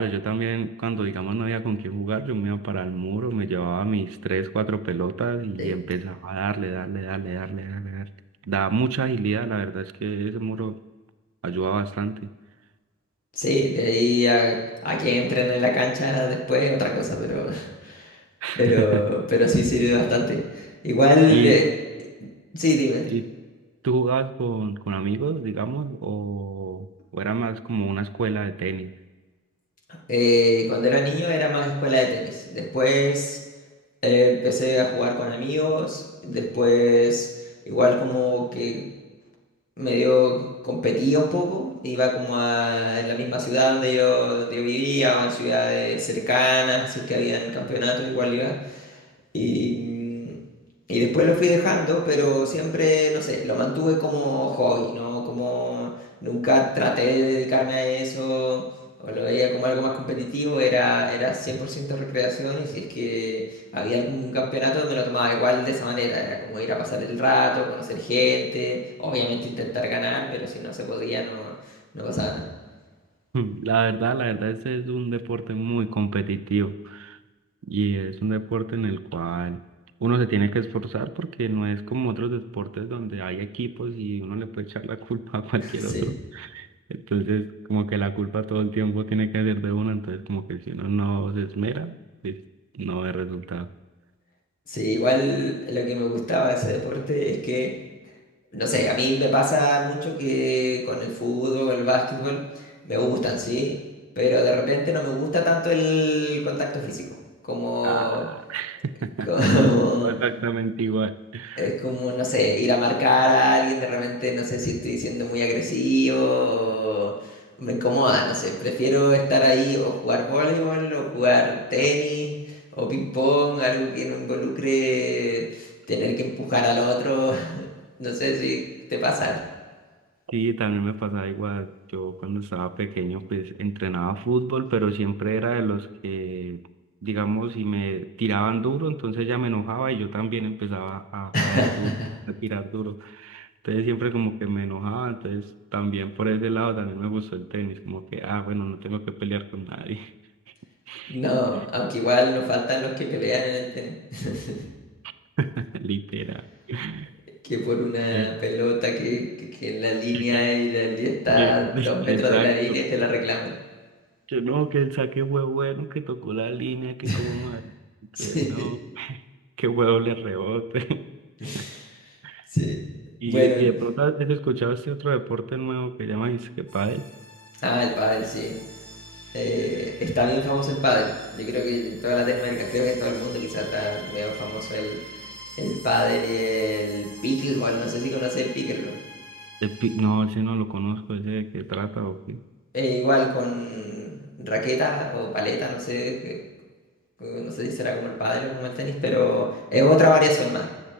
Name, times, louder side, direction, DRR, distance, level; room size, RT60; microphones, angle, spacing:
voice 1, 0.0-8.0 8.4-10.8 11.4-12.2 18.4-19.0 21.3-21.6 23.1-23.2 23.8-26.9 27.1-28.9 73.3-77.2 77.7-79.6 80.0-92.0 92.2-92.4 92.7-93.7 107.8-109.7 110.0-111.7 130.3-136.6 137.0-141.9 142.3-150.1 150.9-151.2 155.4-157.1 158.1-158.3 160.1-160.4 161.3-162.8 164.3-167.7 168.2-169.2 169.6-171.0 171.5-171.6 172.2-172.4 173.2-177.0 189.6-192.4, right 5 dB, 85° right, 13 dB, 0.5 m, -27 dB
voice 2, 13.4-18.1 18.6-21.6 22.5-23.1 30.1-33.4 34.0-37.3 37.7-38.9 39.8-48.9 49.3-50.4 50.9-55.9 56.2-58.6 59.0-63.4 63.7-71.5 71.9-72.4 85.9-86.0 94.7-97.7 98.5-102.4 102.9-103.7 104.2-107.0 107.5-108.3 109.2-110.1 111.6-117.1 117.6-122.4 122.8-127.7 128.0-128.6 128.9-129.4 141.3-142.1 151.1-154.6 157.4-163.5 167.0-167.5 168.2-168.7 171.4-171.8 172.5-172.8 173.3-173.7 177.6-178.6 179.3-185.0 185.6-188.9 192.7-196.4 197.2-200.7, left 1 dB, 40° left, 0 dB, 1.7 m, -23 dB
sound 1, 176.7-190.0, equal, 10° left, 2.1 m, -43 dB
20.5 x 7.1 x 3.4 m, 1.3 s
head